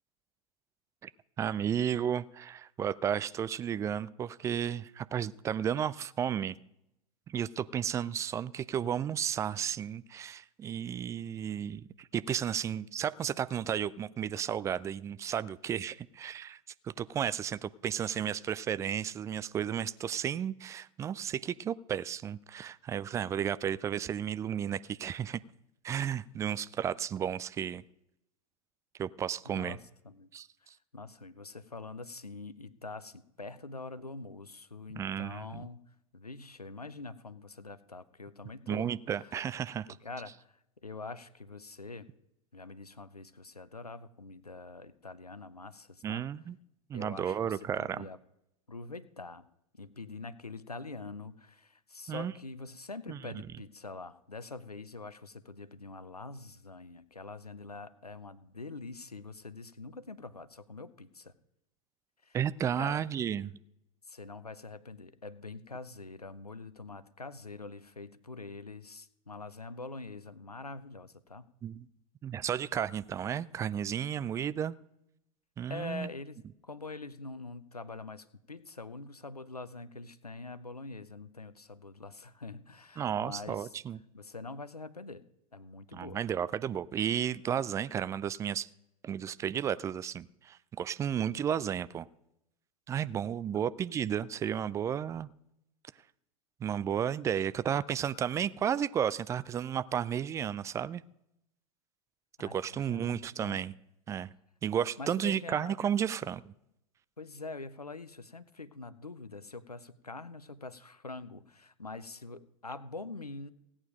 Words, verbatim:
Amigo, boa tarde, estou te ligando porque, rapaz, tá me dando uma fome e eu tô pensando só no que que eu vou almoçar, assim. E fiquei pensando assim, sabe quando você tá com vontade de alguma comida salgada e não sabe o quê? Eu tô com essa, assim, eu tô pensando assim, minhas preferências, minhas coisas, mas tô sem, não sei o que que eu peço. Aí eu falei, ah, vou ligar pra ele pra ver se ele me ilumina aqui de uns pratos bons que, que eu posso comer. Nossa, amigo. Nossa, amigo, você falando assim e tá assim perto da hora do almoço, Hum, então, vixe, eu imagino a fome que você deve estar, porque eu também tô. muita. E cara, eu acho que você já me disse uma vez que você adorava comida italiana, massas, né? Hum, Eu acho que adoro, você cara. podia aproveitar e pedir naquele italiano. Só Hum, que você sempre pede hum. pizza lá. Dessa vez eu acho que você podia pedir uma lasanha, que a lasanha de lá é uma delícia. E você disse que nunca tinha provado, só comeu pizza. E cara, Verdade. você não vai se arrepender. É bem caseira, molho de tomate caseiro ali feito por eles. Uma lasanha bolonhesa maravilhosa, tá? Hum. É só de carne, então, é? Carnezinha, moída. Hum, É, eles, como eles não, não trabalham mais com pizza, o único sabor de lasanha que eles têm é bolonhesa, não tem outro sabor de lasanha. nossa, Mas ótimo. você não vai se arrepender. É muito Ah, mas boa. deu água da boca. E lasanha, cara, é uma das minhas comidas prediletas, assim. Gosto muito de lasanha, pô. Ai, bom, boa pedida. Seria uma boa, uma boa ideia. Que eu tava pensando também, quase igual, assim, eu tava pensando numa parmegiana, sabe? Que eu Ai, gosto também acho muito bom. também. É. E gosto Mas tanto vê de que carne é. como de frango. Pois é, eu ia falar isso. Eu sempre fico na dúvida se eu peço carne ou se eu peço frango. Mas se vo- abomino.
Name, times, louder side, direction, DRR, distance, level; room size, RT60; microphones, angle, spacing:
voice 1, 1.4-6.6 7.3-16.6 16.8-25.4 25.8-27.8 29.0-29.8 30.3-30.5 35.0-35.6 38.7-39.9 46.0-46.6 46.9-48.1 52.1-52.3 53.1-53.2 62.3-63.5 71.6-71.9 72.2-74.8 75.6-76.1 83.0-84.0 85.9-88.7 89.0-92.1 92.9-95.3 96.6-101.0 102.4-103.7 104.1-104.3 104.6-106.5, right 9 dB, 15° right, 15 dB, 0.4 m, -33 dB
voice 2, 29.4-30.3 30.6-39.4 40.0-42.1 42.5-46.3 46.9-48.2 48.7-49.4 49.7-61.3 62.2-62.4 62.8-63.0 64.0-71.5 75.7-83.7 84.1-85.2 85.5-86.2 102.4-103.6 105.0-105.8 107.2-113.5, left 3 dB, 85° left, 14 dB, 0.7 m, -45 dB
16.5 x 8.7 x 5.1 m, 0.82 s
figure-of-eight pair, 90°, 19 cm